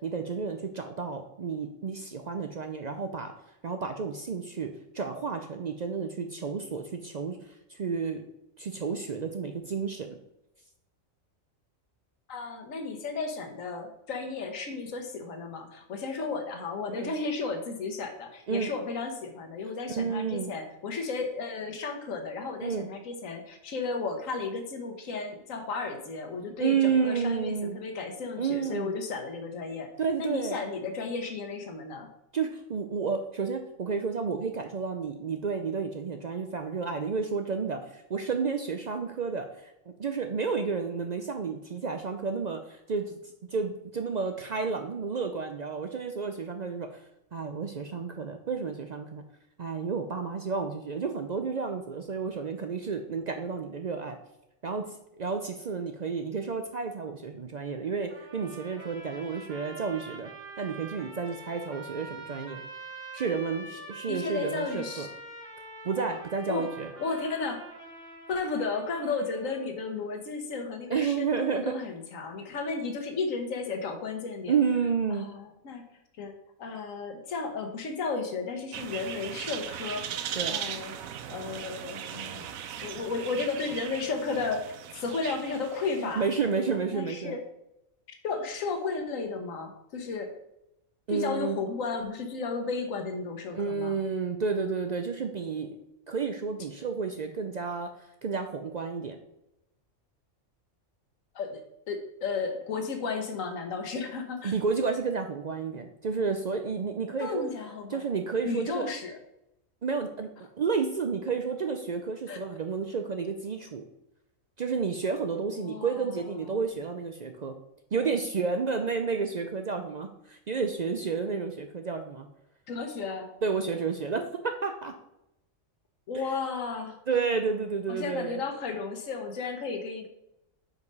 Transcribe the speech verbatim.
你得真正的去找到你你喜欢的专业，然后把然后把这种兴趣转化成你真正的去求索、去求去去求学的这么一个精神。呃，那你现在选的专业是你所喜欢的吗？我先说我的哈，我的专业是我自己选的，也是我非常喜欢的。因为我在选它之嗯前，我是学呃商科的，然后我在选它嗯之前，是因为我看了一个纪录片叫《华尔街》，我就对整个商业运行特嗯别感兴趣，所以我就嗯，选了这个专业。对那你选你对。的专业是因为什么呢？就是我我首先我可以说一下，我可以感受到你你对你对你整体的专业是非常热爱的，因为说真的，我身边学商科的，就是没有一个人能能像你提起来商科那么就就就那么开朗，那么乐观，你知道吗？我身边所有学商科的就说，哎，我学商科的，为什么学商科呢？哎，因为我爸妈希望我去学，就很多就这样子的，所以我首先肯定是能感受到你的热爱。然后其，然后其次呢，你可以，你可以稍微猜一猜我学什么专业的，因为因为你前面说你感觉我是学教育学的，那你可以具体再去猜一猜我学的什么专业，是人文是是是人文你是在教育社科，学？不在不在教育哦，学。我天呐，怪不得，怪不得，我觉得你的逻辑性和那个深度都很强。你看问题就是一针见血，找关键点嗯，啊、那人呃教呃不是教育学，但是是人为社科，对，呃呃，我我我这个对人为社科的词汇量非常的匮乏，没事没事没事应该没事。是社社会类的吗？就是聚焦于宏嗯，观，不是聚焦于微观的那种社科吗？嗯，对对对对，就是比可以说比社会学更加更加宏观一点。呃呃呃，国际关系吗？难道是比国际关系更加宏观一点，就是所以你你可以说，更加宏观？就是你可以说宇这个宙史？没有呃类似，你可以说这个学科是所有人文社科的一个基础，就是你学很多东西，你归根结底你都会哦，学到那个学科，有点玄的那那个学科叫什么？有点玄学的那种学科叫什么？哲学？对，我学哲学的。哇，对对对对对我现在感觉对对。到很荣幸，我居然可以跟一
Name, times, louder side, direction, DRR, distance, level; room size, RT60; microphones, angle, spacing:
voice 1, 0.0-3.3 3.6-8.2 8.6-10.2 16.9-17.1 18.5-18.7 19.9-20.5 22.6-22.9 26.6-27.8 28.4-28.9 30.0-30.6 32.3-43.2 43.5-47.0 47.3-49.2 49.6-54.2 54.6-60.3 60.6-62.6 63.1-65.1 65.8-66.9 70.9-71.7 74.5-75.3 80.4-80.6 86.0-87.4 91.1-91.6 93.5-95.8 96.1-97.9 98.2-99.2 104.4-107.4 107.9-108.9 109.8-110.3 110.6-113.8 114.6-117.5 117.9-122.3 123.4-124.9 127.1-128.4, right 5 dB, 70° right, 6 dB, 0.4 m, -31 dB
voice 2, 12.3-29.9 30.2-32.1 64.1-65.1 66.5-66.7 67.0-67.7 68.3-74.5 75.1-75.8 76.2-80.9 81.3-82.5 82.8-86.3 86.7-87.4 88.2-90.3 91.1-94.0 101.3-104.5 107.2-108.0 108.4-109.2 112.3-112.4 115.5-116.6 122.7-123.3 126.1-127.0 127.9-130.1, left 4 dB, 75° left, 5 dB, 1.4 m, -34 dB
sound 1, 58.1-69.6, right 2 dB, 35° right, 1.6 m, -45 dB
sound 2, 78.7-86.5, right 9 dB, 85° right, 1.0 m, -38 dB
5.2 x 4.8 x 5.3 m, 0.85 s
omnidirectional pair, 1.4 m